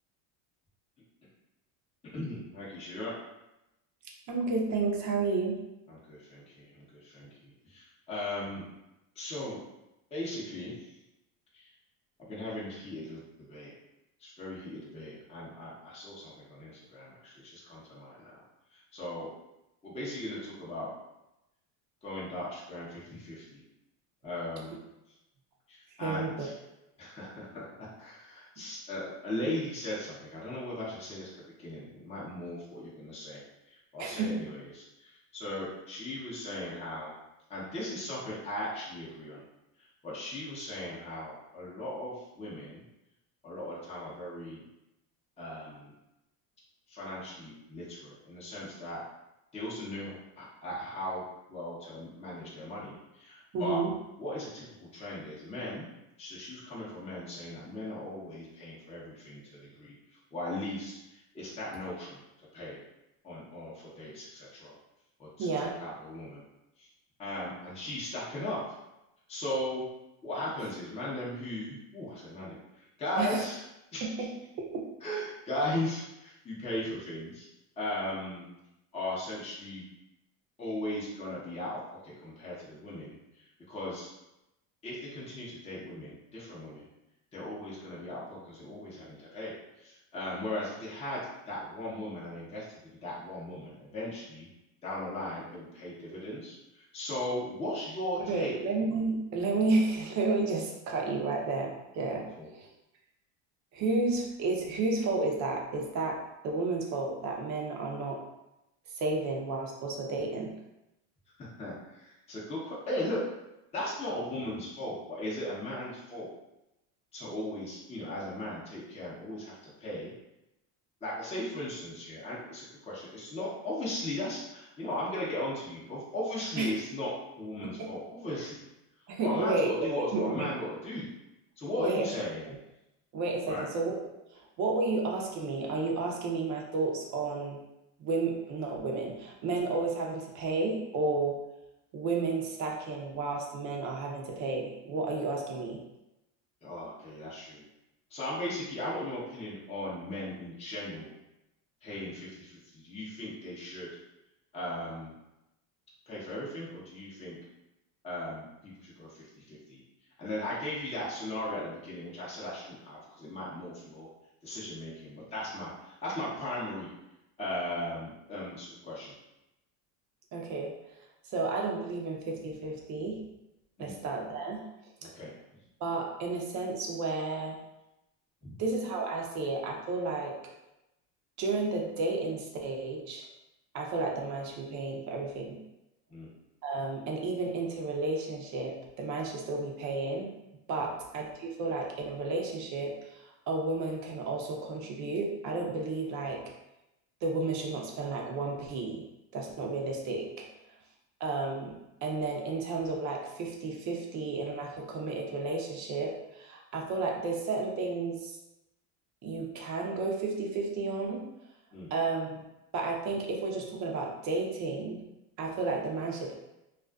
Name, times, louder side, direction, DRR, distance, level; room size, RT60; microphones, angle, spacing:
voice 1, 2.1-3.1 5.9-8.6 9.2-9.6 10.1-10.9 11.5-11.7 12.2-13.2 13.5-13.7 14.2-18.4 18.7-19.3 19.8-20.9 22.0-23.6 24.2-24.7 25.7-26.5 27.0-37.1 37.5-39.4 39.8-42.8 43.4-44.6 45.4-45.9 46.9-49.0 49.5-51.2 51.5-53.8 54.2-55.9 56.2-62.2 62.5-62.8 63.2-64.7 65.2-66.4 66.8-66.9 67.2-68.6 69.3-69.8 70.2-73.6 73.9-74.1 75.0-77.5 77.8-78.5 78.9-79.8 80.6-84.1 84.8-86.9 87.3-91.2 91.5-94.5 94.8-98.6 102.3-102.5 111.4-113.2 113.7-116.3 117.1-120.1 121.0-128.6 129.2-131.1 131.6-132.5 133.5-133.7 146.6-147.6 148.1-151.1 151.8-153.9 154.5-155.2 156.1-157.4 158.0-159.8 160.2-164.1 164.4-166.9 167.4-169.1 173.8-174.0 175.0-175.3 178.4-178.6 186.1-186.3 190.8-190.9 211.7-211.9, left 1 dB, 15° left, -7 dB, 0.7 m, -38 dB
voice 2, 4.3-5.6 26.0-26.5 34.0-34.3 53.5-53.9 65.4-65.7 73.2-73.4 74.0-74.3 74.6-74.8 98.2-102.3 102.5-102.7 103.7-106.2 106.4-108.2 108.9-110.5 126.6-126.7 127.8-127.9 129.1-130.5 131.8-132.1 132.5-132.6 133.1-134.0 134.6-137.6 138.0-141.4 141.9-145.8 170.3-170.7 171.3-173.2 173.8-174.6 175.0-175.1 175.8-177.6 178.6-180.3 181.4-183.3 183.7-185.6 186.6-190.3 190.7-196.4 197.2-199.0 199.3-200.3 201.2-208.4 209.2-211.2 211.9-212.4 212.7-215.0 215.4-216.3, right 3 dB, 45° right, 0 dB, 0.6 m, -32 dB
2.4 x 2.3 x 2.3 m, 0.91 s
supercardioid pair, 115°, 42 cm